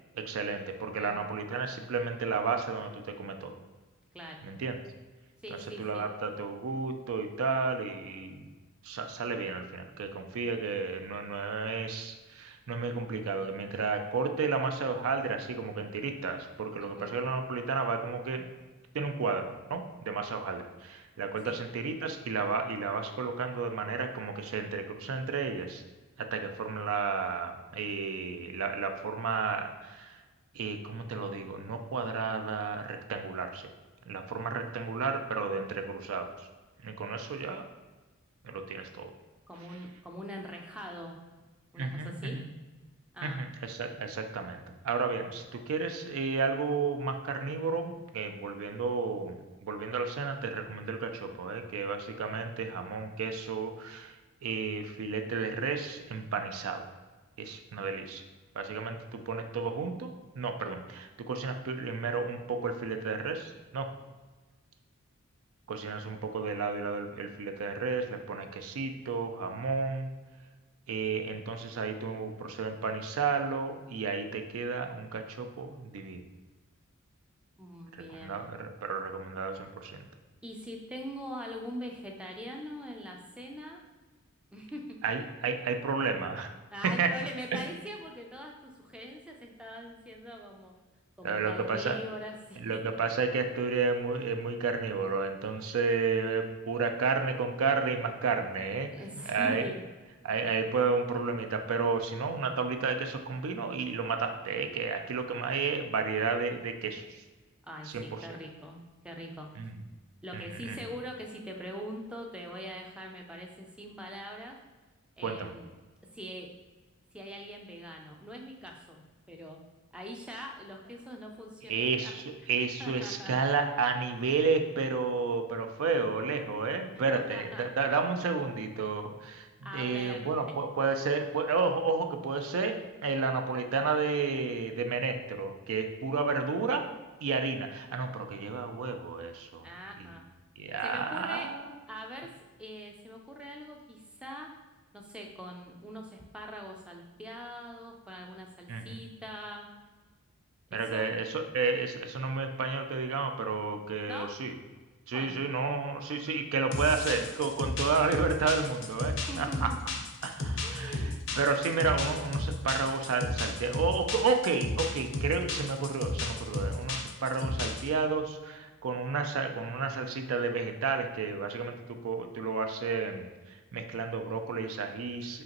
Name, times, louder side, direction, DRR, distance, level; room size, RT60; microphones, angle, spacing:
voice 1, 0.1-3.5 4.4-4.8 5.8-8.5 8.8-18.5 18.9-25.8 26.2-30.2 30.5-33.7 34.1-36.5 36.8-37.7 38.4-39.1 41.8-42.5 43.2-54.2 54.4-56.9 57.4-58.2 58.5-63.9 65.7-70.1 70.9-76.2 77.9-80.1 85.0-86.5 86.8-87.1 87.5-87.6 91.2-92.0 92.6-98.9 99.2-99.7 100.2-107.2 107.9-108.3 109.6-109.7 110.3-110.8 115.2-115.5 121.7-136.9 137.2-139.7 140.0-140.2 140.6-141.7 148.7-148.9 150.7-154.5 155.1-159.7 160.2-175.4, right 4 dB, 70° right, 6 dB, 0.4 m, -32 dB
voice 2, 5.4-6.1 16.8-17.1 21.4-21.6 39.5-41.2 41.7-42.4 43.1-43.4 77.6-78.5 80.4-83.8 84.5-85.0 86.7-90.7 91.2-92.8 98.9-99.8 107.7-108.8 109.0-109.5 110.2-114.6 115.2-115.7 116.1-116.5 117.1-119.6 119.9-122.1 122.8-123.5 127.1-127.7 129.6-130.3 139.6-140.2 140.8-141.6 141.9-144.5 144.9-149.7 150.7-151.1 154.1-154.4 155.1-155.4 159.3-159.8 160.6-161.2, equal, 5° right, 1 dB, 0.4 m, -43 dB
sound 1, 156.7-167.9, left 2 dB, 60° left, 0.6 m, -33 dB
4.9 x 2.9 x 2.9 m, 1.3 s
head